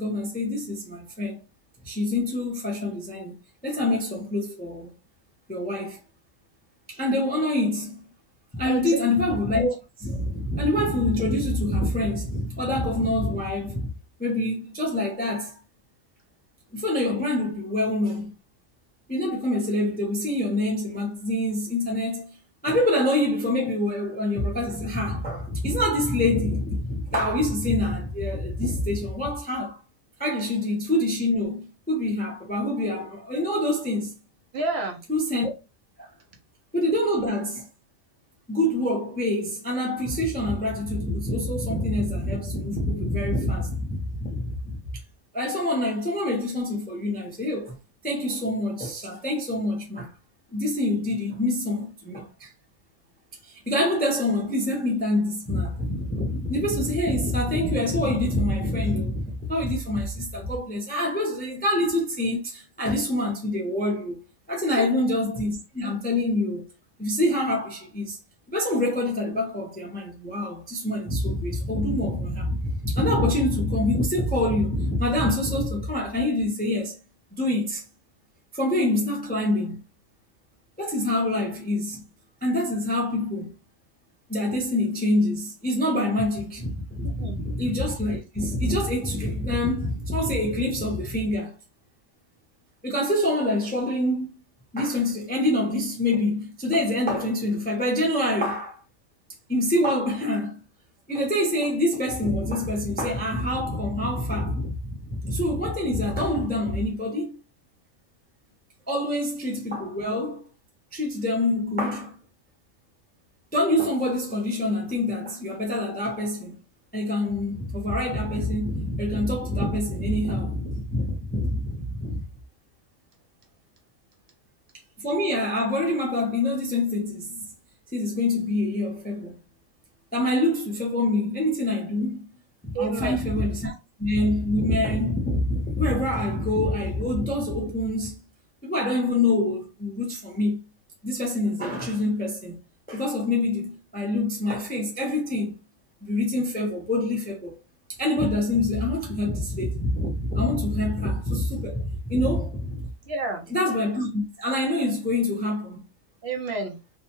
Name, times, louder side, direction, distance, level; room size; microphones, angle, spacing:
voice 1, 0.0-1.4 1.8-3.3 3.6-4.9 5.5-6.0 6.9-8.0 8.5-13.9 14.2-15.6 16.7-18.3 19.1-22.3 22.6-29.8 30.2-34.1 35.1-35.5 36.0-36.1 36.7-37.7 38.5-44.8 45.3-47.8 48.0-50.1 50.5-52.5 53.4-64.2 64.5-66.6 67.0-68.2 68.5-77.0 77.3-77.8 78.5-79.8 80.8-82.0 82.4-83.5 84.3-91.5 92.8-94.3 94.7-98.8 99.5-100.6 101.1-107.4 108.9-110.5 110.9-112.2 113.5-116.6 116.9-122.2 125.0-127.4 127.9-129.4 130.1-132.2 132.6-133.7 134.0-138.2 138.6-140.6 141.0-142.6 142.9-145.5 146.0-147.6 147.9-152.9 153.5-155.8, left 1 dB, 15° left, 0.4 m, -26 dB
voice 2, 8.6-9.0 34.5-35.0 64.7-64.9 87.2-87.4 132.7-133.2 153.1-153.4 156.2-156.8, right 3 dB, 65° right, 0.7 m, -29 dB
2.6 x 2.1 x 2.9 m
omnidirectional pair, 1.4 m